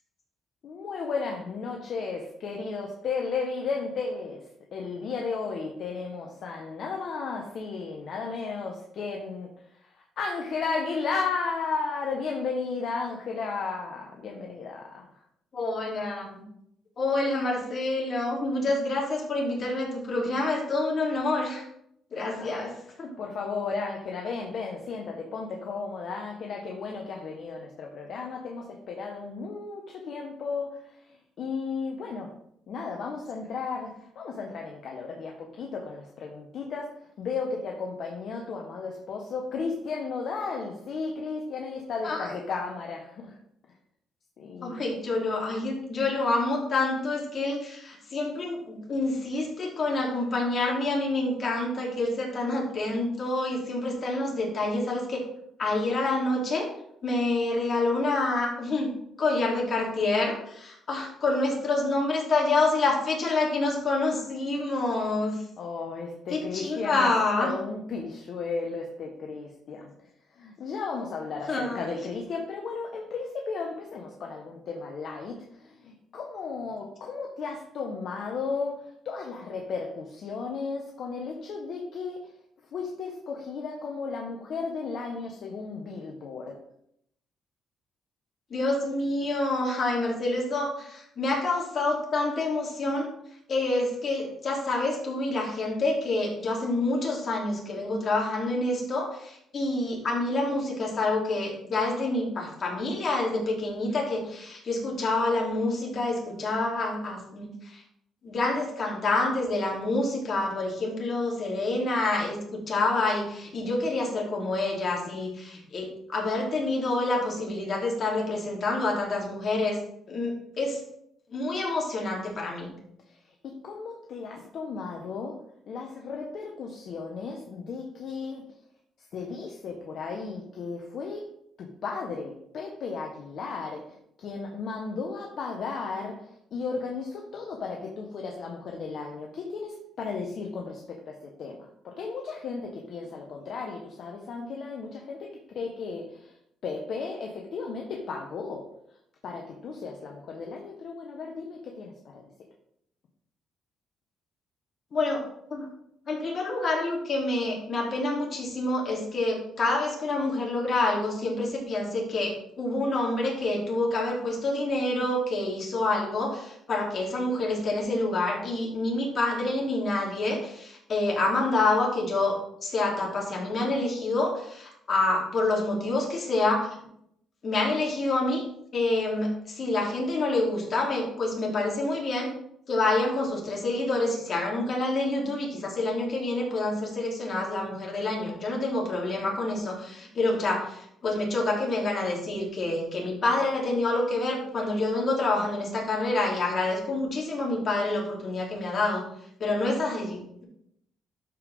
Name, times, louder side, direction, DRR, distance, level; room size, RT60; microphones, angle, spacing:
voice 1, 0.6-15.2 22.1-22.6 22.9-32.3 32.7-43.4 44.4-44.8 65.6-67.1 67.4-82.3 82.7-86.6 123.1-128.4 129.1-131.3 131.6-146.3 146.6-148.7 149.2-152.3, left 4 dB, 65° left, 1 dB, 1.2 m, -34 dB
voice 2, 15.5-16.4 17.0-21.6 22.1-22.7 23.0-23.1 42.0-42.3 44.6-55.2 55.6-56.7 57.0-58.9 59.2-65.4 66.3-67.5 71.5-71.8 88.5-93.1 93.5-107.8 108.2-119.8 120.1-120.8 121.3-122.7 154.9-155.7 156.1-176.8 177.4-178.4 178.7-182.3 182.7-199.0 199.4-200.4, left 2 dB, 50° left, -2 dB, 3.2 m, -27 dB
12.0 x 5.1 x 3.7 m, 0.73 s
cardioid pair, 90°, 0 cm